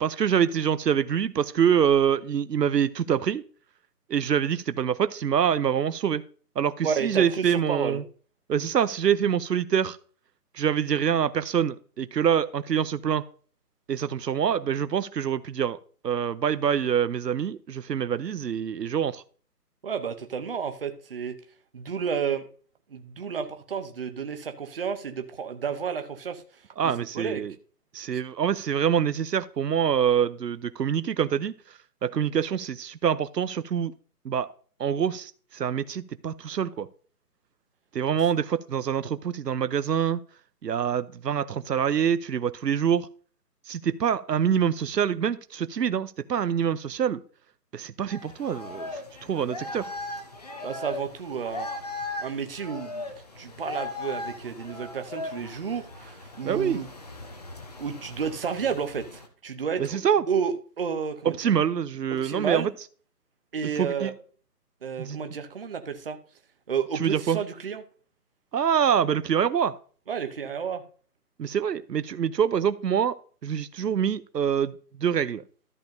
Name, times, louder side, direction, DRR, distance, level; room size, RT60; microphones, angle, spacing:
voice 1, 0.0-3.4 4.1-6.2 6.6-8.0 8.5-10.0 10.5-13.2 13.9-15.8 16.0-19.2 26.8-27.5 27.9-31.5 32.0-33.9 34.2-34.5 34.8-36.9 37.9-40.2 40.6-43.1 43.7-47.2 47.7-49.9 56.4-56.8 59.8-60.2 61.2-62.7 63.8-64.1 65.0-65.2 67.0-67.4 68.5-69.8 71.4-73.2 73.4-75.4, right 8 dB, 85° right, 14 dB, 0.8 m, -25 dB
voice 2, 6.8-8.0 19.8-21.4 21.7-22.4 22.9-27.4 50.6-51.7 52.2-56.9 57.8-60.0 60.3-61.4 62.1-62.7 63.5-64.1 64.8-66.2 66.7-67.8 70.1-70.8, right 6 dB, 35° right, 7 dB, 0.8 m, -31 dB
sound 1, 48.1-59.3, left 2 dB, 25° left, 0.8 m, -38 dB
13.5 x 7.1 x 2.7 m, 0.43 s
hypercardioid pair, 160°, 48 cm